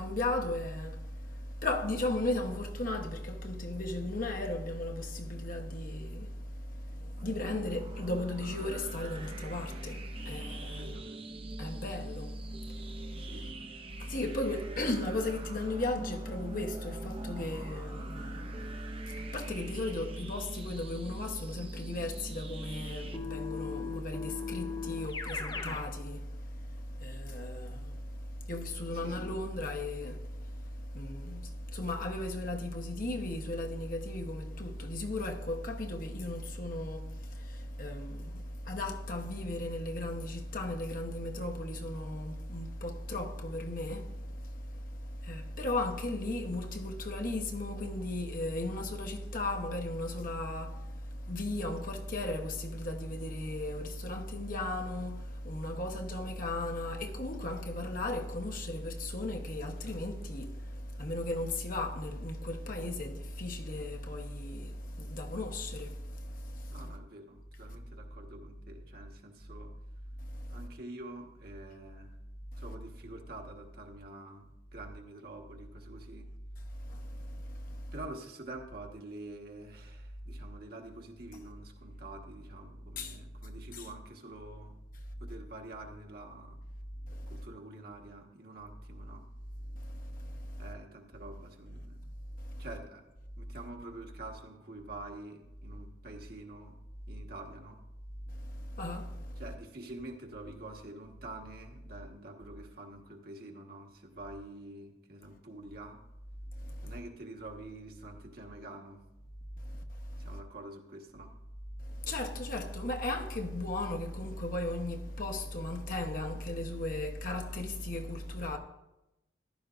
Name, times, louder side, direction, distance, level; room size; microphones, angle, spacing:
voice 1, 0.0-11.0 11.6-13.4 14.0-67.0 70.3-70.6 76.9-77.9 83.0-83.2 83.7-83.8 87.1-87.4 89.7-90.6 92.4-92.6 98.3-99.4 106.6-106.9 109.6-109.8 110.1-110.4 111.8-118.6, left 1 dB, 50° left, 1.0 m, -36 dB
sound 1, 7.2-23.2, right 3 dB, 30° right, 0.6 m, -45 dB
voice 2, 10.7-11.2 13.2-13.7 28.9-29.2 59.9-60.0 66.7-69.7 70.5-72.2 72.6-76.3 77.9-84.8 85.2-86.6 87.3-89.2 90.5-92.0 92.6-93.1 93.4-96.8 97.1-97.8 99.4-106.0 106.8-109.0 109.7-109.8 110.2-111.3, right 2 dB, 60° right, 1.4 m, -47 dB
Keyboard (musical), 23.1-25.9, left 5 dB, 25° left, 0.5 m, -38 dB
14.5 x 11.5 x 2.5 m
head